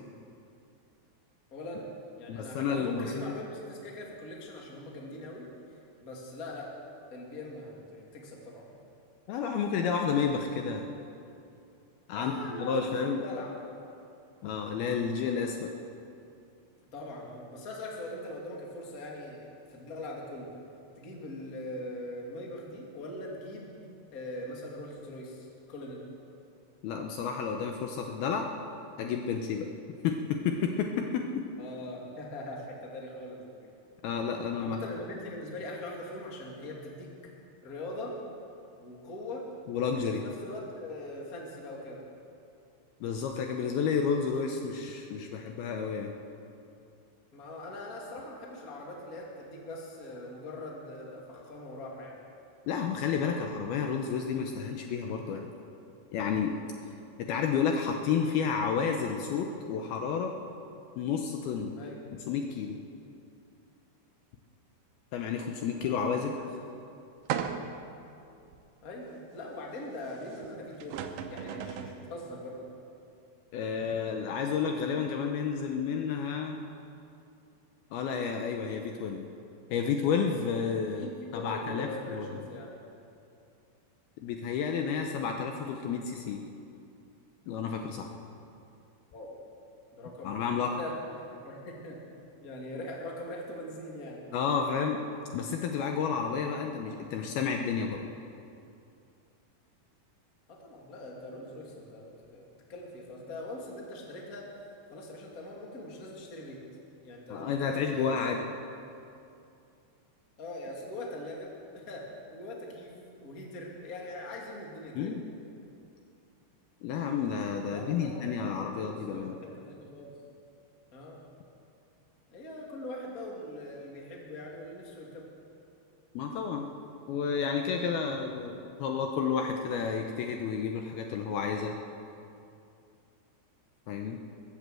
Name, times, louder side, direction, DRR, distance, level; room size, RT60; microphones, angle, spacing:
voice 1, 1.5-1.9 2.2-5.5 6.0-6.7 7.1-8.7 12.1-13.5 16.9-20.5 21.0-23.8 24.1-26.1 31.6-33.5 34.6-37.1 37.6-38.1 38.8-39.4 40.0-42.0 47.3-52.3 61.8-62.0 65.8-66.2 68.8-72.6 80.9-82.8 89.1-89.4 89.9-92.0 92.4-94.2 100.5-104.4 104.9-106.6 107.0-108.1 110.4-111.5 111.7-112.0 112.3-112.9 113.2-115.2 117.6-120.1 120.9-121.3 122.3-125.2, left 1 dB, 30° left, -2 dB, 1.8 m, -42 dB
voice 2, 2.3-3.3 9.3-10.9 12.1-13.2 14.4-15.7 26.8-28.5 29.0-29.7 30.0-31.4 34.0-34.8 39.7-40.2 43.0-46.1 52.7-55.5 56.1-56.5 57.2-60.3 61.0-61.7 62.3-62.8 65.1-66.4 73.5-76.6 77.9-79.3 79.7-82.4 84.2-86.4 87.5-88.1 90.2-90.7 94.3-95.0 95.3-98.0 107.3-108.4 115.0-115.2 116.8-119.4 126.1-126.7 127.1-131.7 133.9-134.2, left 6 dB, 75° left, 3 dB, 2.5 m, -31 dB
sound 1, 67.3-67.9 68.5-68.6 70.4-70.5 70.8-72.0, right 8 dB, 80° right, 2.0 m, -35 dB
21.5 x 8.4 x 7.6 m, 2.6 s
omnidirectional pair, 4.9 m